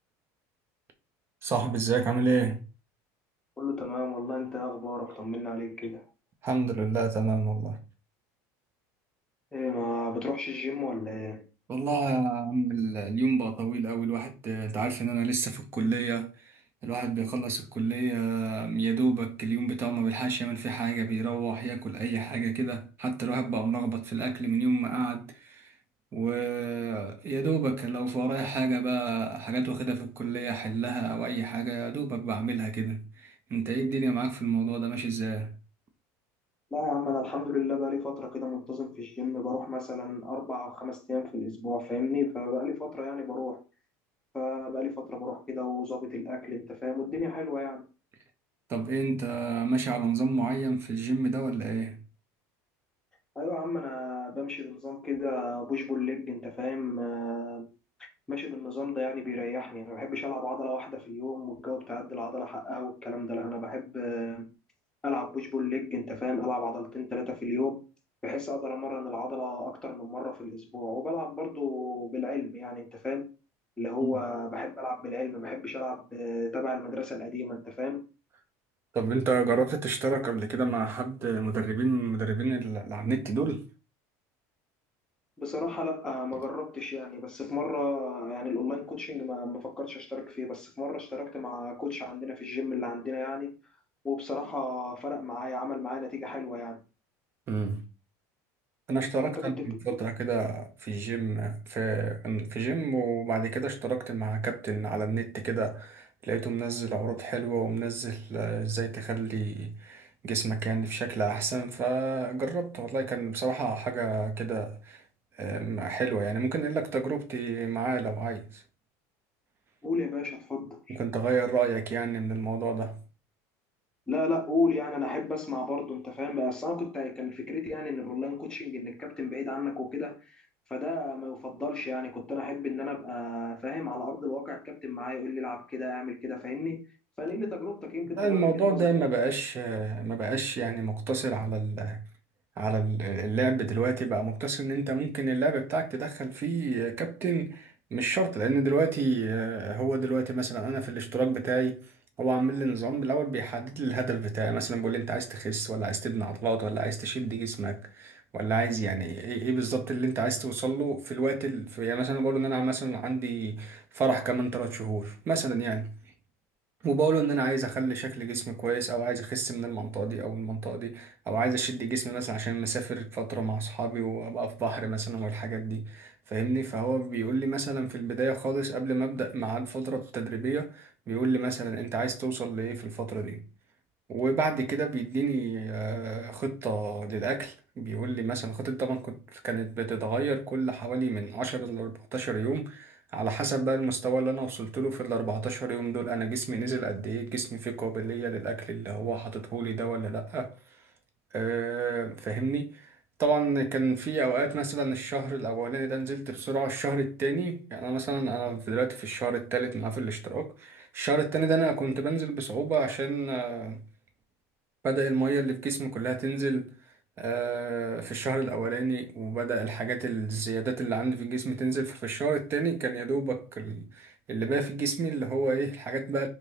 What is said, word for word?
صاحبي ازيك عامل ايه؟ كله تمام والله. انت ايه اخبارك؟ طمنا عليك كده. الحمد لله تمام والله. ايه ما بتروحش الجيم ولا ايه؟ والله يا عم ال- اليوم بقى طويل أوي. الواحد انت عارف ان انا لسه في الكلية. الواحد بيخلص الكلية يا دوبك اليوم بتاعه ما بيلحقش يعمل فيه حاجة، بيروح ياكل اي حاجة كده. حتى الواحد بقى ملخبط في الاكل من يوم ما قعد. ويا دوبك لو في ورايا حاجة بقى، حاجات واخدها في الكلية احلها او اي حاجة، يا دوبك بعملها كده. انت ايه الدنيا معاك في الموضوع ده ماشي ازاي؟ لا يا عم، انا الحمد لله بقالي فتره كده منتظم في الجيم، بروح مثلا اربع او خمس ايام في الاسبوع فاهمني، فبقالي فتره يعني بروح. فبقالي فتره بروح كده وظابط الاكل انت فاهم، والدنيا حلوه يعني. طب إيه انت ماشي على نظام معين في الجيم ده ولا ايه؟ ايوه يا عم، انا بمشي بنظام كده بوش بول ليج انت فاهم. آه، ماشي بالنظام ده يعني بيريحني. انا ما بحبش العب عضله واحده في اليوم والجو بتاع ادي العضله حقها والكلام ده، لا انا بحب العب بوش بول ليج انت فاهم، العب عضلتين ثلاثه في اليوم بحيث اقدر امرن العضله اكتر من مره في الاسبوع. وبلعب برضو بالعلم يعني انت فاهم، اللي هو بحب العب بالعلم، ما بحبش العب آه، تبع المدرسه القديمه انت فاهم. طب انت جربت تشترك قبل كده مع حد مدربين مدربين اللي على النت دول؟ بصراحه لا، ما جربتش يعني، بس في مره يعني الاونلاين كوتشنج ما ما فكرتش اشترك فيه، بس في مره اشتركت مع كوتش عندنا في الجيم اللي عندنا يعني. وبصراحه فرق معايا، عمل معايا نتيجه حلوه يعني. مم. انا انت اشتركت كنت من بت... فترة كده في الجيم، في في جيم، وبعد كده اشتركت مع كابتن على النت كده. لقيته منزل عروض حلوة ومنزل آه، ازاي تخلي جسمك يعني في شكل احسن، فجربت والله. كان بصراحة حاجة كده آه، حلوة يعني. ممكن اقول لك تجربتي معاه لو عايز. قول يا باشا اتفضل. ممكن تغير رأيك يعني من الموضوع ده. لا لا قول، يعني انا احب اسمع برضه انت فاهم، بس انا كنت كان فكرتي يعني ان الاونلاين كوتشنج ان الكابتن بعيد عنك وكده، فده ما يفضلش يعني. كنت انا احب ان انا ابقى فاهم على ارض الواقع، الكابتن معايا يقول لي العب كده اعمل كده فاهمني. فلان تجربتك يمكن لا، تغير وجهة الموضوع ده نظرك. ما بقاش ما بقاش يعني مقتصر على ال- على اللعب. دلوقتي بقى مقتصر ان انت ممكن اللعب بتاعك تدخل فيه كابتن. مش شرط، لان دلوقتي آه، هو دلوقتي مثلا انا في الاشتراك بتاعي، هو عامل لي نظام الاول بيحدد لي الهدف بتاعي. مثلا بيقول لي انت عايز تخس ولا عايز تبني عضلات ولا عايز تشد جسمك، ولا عايز يعني ايه إيه بالظبط اللي انت عايز توصل له في الوقت ال... في يعني مثلا بقول ان انا مثلا عندي فرح كمان ثلاث شهور مثلا يعني، وبقول ان انا عايز اخلي شكل جسمي كويس، او عايز اخس من المنطقه دي او المنطقه دي، او عايز اشد جسمي مثلا عشان مسافر فتره مع اصحابي وابقى في بحر مثلا والحاجات دي. فاهمني؟ فهو بيقول لي مثلا في البدايه خالص قبل ما ابدا مع الفتره التدريبيه، بيقول لي مثلا انت عايز توصل لايه في الفتره دي. وبعد كده بيديني آه، خطه للاكل. بيقول لي مثلا خطة، طبعا كنت كانت بتتغير كل حوالي من عشرة ل اربعتاشر يوم، على حسب بقى المستوى اللي انا وصلت له في ال اربعتاشر يوم دول. انا جسمي نزل قد ايه، جسمي فيه قابلية للاكل اللي هو حاططه لي ده ولا لا. أه فاهمني؟ طبعا كان في اوقات مثلا الشهر الاولاني ده نزلت بسرعة، الشهر التاني يعني انا مثلا انا في- دلوقتي في الشهر التالت معاه في الاشتراك. الشهر التاني ده انا كنت بنزل بصعوبة عشان بدأ المية اللي في جسمي كلها تنزل آه، في الشهر الأولاني، وبدأ الحاجات الزيادات اللي عندي في الجسم تنزل. ففي الشهر التاني كان يا دوبك ال- اللي بقى في جسمي اللي هو إيه الحاجات بقى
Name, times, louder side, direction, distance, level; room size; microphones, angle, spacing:
voice 1, 1.4-2.6 6.4-7.8 11.7-25.7 26.1-35.5 48.7-52.0 74.0-74.1 78.9-83.6 97.5-97.8 98.9-115.0 115.3-118.6 120.9-123.0 138.2-142.1 142.6-151.9 152.2-165.9 166.8-183.4 184.1-200.6 201.3-213.8 214.8-216.7 217.2-226.3, right 4 dB, 25° right, 0.5 m, -30 dB
voice 2, 3.6-6.0 9.5-11.4 36.7-43.6 44.3-47.9 53.4-57.7 58.3-64.5 65.0-67.8 68.2-73.2 73.8-78.0 85.4-93.5 94.0-96.8 99.4-99.8 119.8-121.0 124.1-130.4 130.7-136.8 137.2-138.9, left 3 dB, 10° left, 0.7 m, -33 dB
2.7 x 2.5 x 3.2 m
cardioid pair, 145°, 9 cm